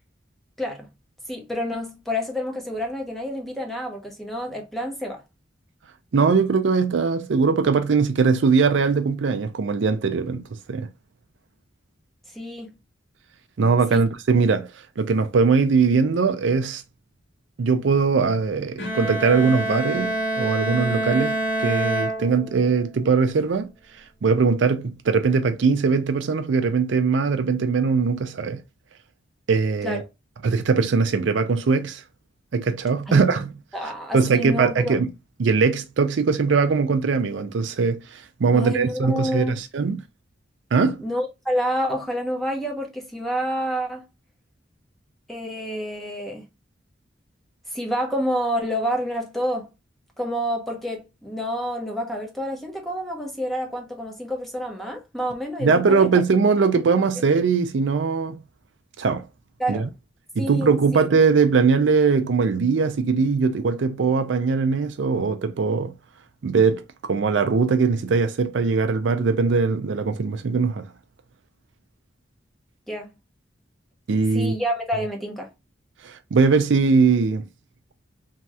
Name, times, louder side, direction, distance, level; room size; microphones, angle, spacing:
voice 1, 1.3-5.2 12.3-12.8 13.9-14.1 29.8-30.0 33.1-33.4 33.7-35.0 38.5-39.6 41.0-44.0 45.3-46.4 47.7-49.6 50.2-56.1 59.6-59.9 60.4-60.7 72.9-73.1 74.3-75.5, equal, ahead, 0.8 m, -28 dB
voice 2, 6.1-10.9 13.6-16.8 17.6-23.7 24.0-28.6 29.5-30.0 30.4-32.0 32.5-33.5 34.1-35.1 35.4-40.0 40.7-41.0 55.6-58.4 59.0-59.3 59.7-59.9 60.4-66.0 66.4-70.9 74.1-74.5 76.0-77.4, right 5 dB, 70° right, 0.4 m, -21 dB
Bowed string instrument, 18.8-22.8, right 1 dB, 75° left, 1.0 m, -26 dB
3.1 x 2.8 x 2.3 m
head